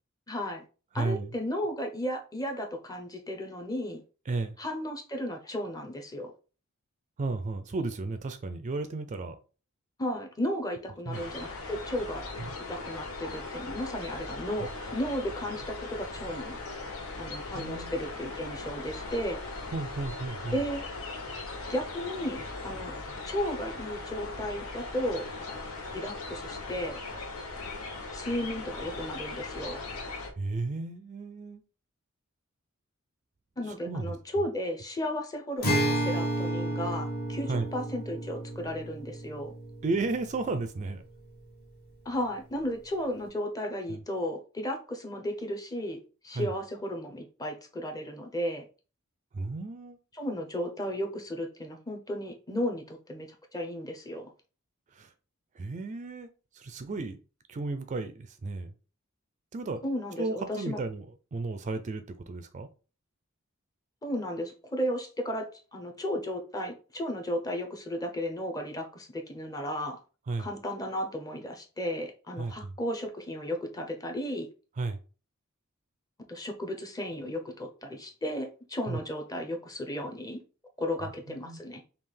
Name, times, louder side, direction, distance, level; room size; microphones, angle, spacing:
voice 1, 0.3-0.6 0.9-4.0 4.6-6.3 10.0-12.3 12.7-16.6 17.2-19.4 20.5-20.9 21.7-22.9 23.2-25.2 25.9-27.0 28.1-29.8 33.6-39.5 42.0-48.7 50.1-54.3 59.8-60.8 64.0-70.0 70.4-74.5 76.3-80.4 80.8-81.8, equal, 20° left, 0.7 m, -34 dB
voice 2, 1.0-1.3 4.3-4.6 7.2-9.4 11.1-11.2 12.4-12.6 17.5-17.9 19.7-20.6 30.4-31.6 33.7-34.1 37.5-37.7 39.8-41.0 43.9-44.0 46.3-46.5 49.3-50.0 54.9-55.1 55.6-56.3 56.5-57.2 57.5-58.7 59.5-59.8 60.2-62.7 70.3-70.5 72.4-72.7 74.8-75.0 78.9-79.0 81.3-81.6, right 3 dB, 35° right, 0.4 m, -33 dB
sound 1, 11.1-30.3, left 3 dB, 90° left, 0.9 m, -39 dB
Acoustic guitar, 35.6-41.1, right 1 dB, 50° left, 1.2 m, -32 dB
5.5 x 2.4 x 3.2 m
head